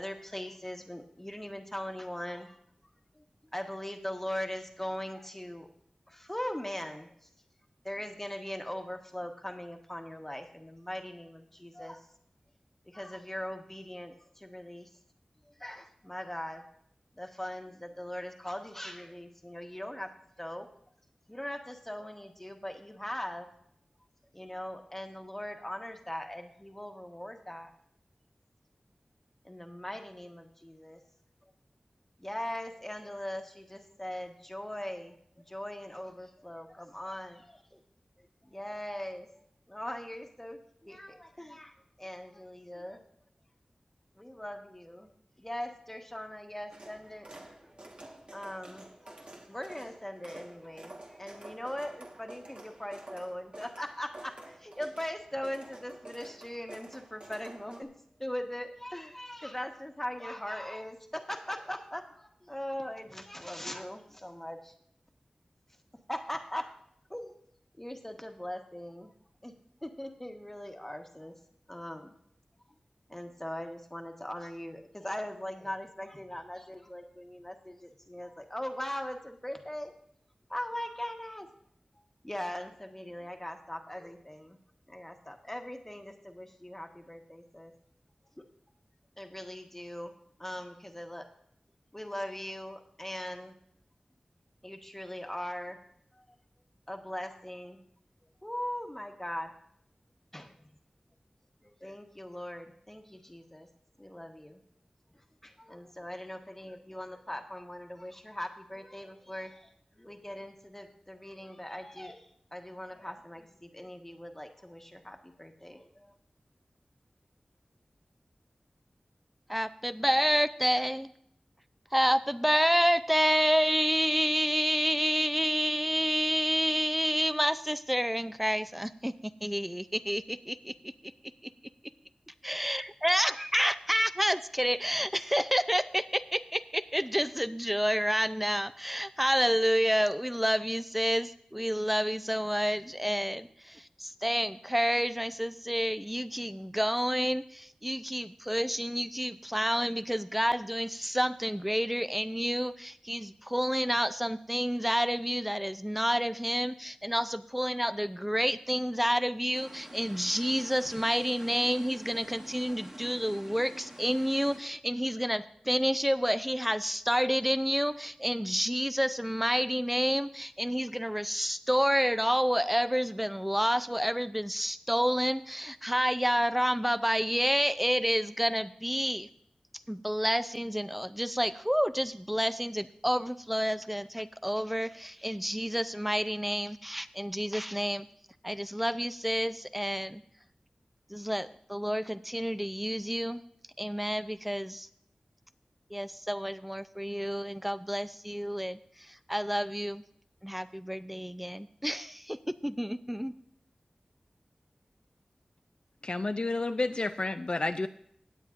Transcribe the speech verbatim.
other places when you didn't even tell anyone. I believe the Lord is going to, whew, man, there is going to be an overflow coming upon your life in the mighty name of Jesus because of your obedience to release, my God, the funds that the Lord has called you to release. You know, you don't have to sow. You don't have to sow when you do, but you have, you know, and the Lord honors that, and he will reward that in the mighty name of Jesus. Yes, Angela, she just said joy, joy and overflow. Come on. Yes. Oh, you're so cute, Angelita. We love you. Yes, Dershana, yes, send it. Um, we're going to send it anyway. And you know what? It's funny because you'll probably sow into, you'll probably sow into this ministry and into prophetic moments with it. Because that's just how your heart is. Oh, I just love you so much. You're such a blessing. You really are, sis. Um, and so I just wanted to honor you because I was like not expecting that message. Like when you messaged it to me, I was like, oh wow, it's her birthday. Oh my goodness. Yeah, and so immediately I gotta stop everything. I gotta stop everything just to wish you happy birthday, sis. I really do, um, because I love, we love you, and you truly are a blessing. Oh my God. Thank you, Lord. Thank you, Jesus. We love you. And so I don't know if any of you on the platform wanted to wish her happy birthday before we get into the, the reading, but I do I do want to pass the mic to see if any of you would like to wish her happy birthday. Happy birthday. Happy birthday, my sister in Christ. Just kidding. Just enjoy right now. Hallelujah. We love you, sis. We love you so much. And stay encouraged, my sister. You keep going. You keep pushing. You keep plowing because God's doing something greater in you. He's pulling out some things out of you that is not of him, and also pulling out the great things out of you. In Jesus' mighty name, he's going to continue to do the works in you, and he's going to finish it, what he has started in you, in Jesus' mighty name. And he's going to restore it all, whatever's been lost, whatever's been stolen. Haya Ramba Baye. It is gonna be blessings and just like whoo, just blessings and overflow that's gonna take over in Jesus' mighty name. In Jesus' name, I just love you, sis, and just let the Lord continue to use you. Amen. Because he has so much more for you, and God bless you, and I love you, and happy birthday again. Okay, I'm going to do it a little bit different, but I do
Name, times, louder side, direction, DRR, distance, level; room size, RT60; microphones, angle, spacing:
voice 1, 0.0-2.6 3.5-5.7 6.1-7.1 7.8-12.0 12.9-14.9 15.6-16.7 17.2-20.1 20.4-20.7 21.3-23.5 24.3-27.7 29.4-31.0 32.2-35.1 35.5-37.8 38.5-39.4 39.7-41.7 42.0-43.0 44.2-45.1 45.4-47.9 48.3-57.9 58.2-64.7 66.1-66.7 67.1-67.3 67.8-69.1 69.4-69.6 69.8-71.3 71.7-72.1 73.1-79.9 80.5-81.5 82.2-84.6 84.9-87.7 88.4-88.5 89.2-90.1 90.4-91.3 91.9-93.6 94.6-95.8 96.2-96.3 96.9-97.8 98.4-99.5 100.3-100.5 101.6-103.7 104.0-104.6 105.4-109.7 110.0-116.1, left 1 dB, 15° left, 4 dB, 1.3 m, -40 dB
sound 1, 46.7-57.8, right 1 dB, 55° right, 1.5 m, -50 dB
voice 2, 119.5-121.1 121.9-131.1 132.4-179.3 179.9-188.1 188.4-190.2 191.1-193.4 193.8-194.9 195.9-200.0 200.4-202.4 202.6-203.3, equal, 5° right, 13 dB, 0.5 m, -29 dB
sound 2, 159.5-164.6, right 1 dB, 20° right, 1.3 m, -47 dB
voice 3, 206.0-207.9, left 2 dB, 50° left, 9 dB, 0.4 m, -30 dB
16.5 x 9.0 x 2.6 m, 0.68 s
wide cardioid pair, 60°, 2 cm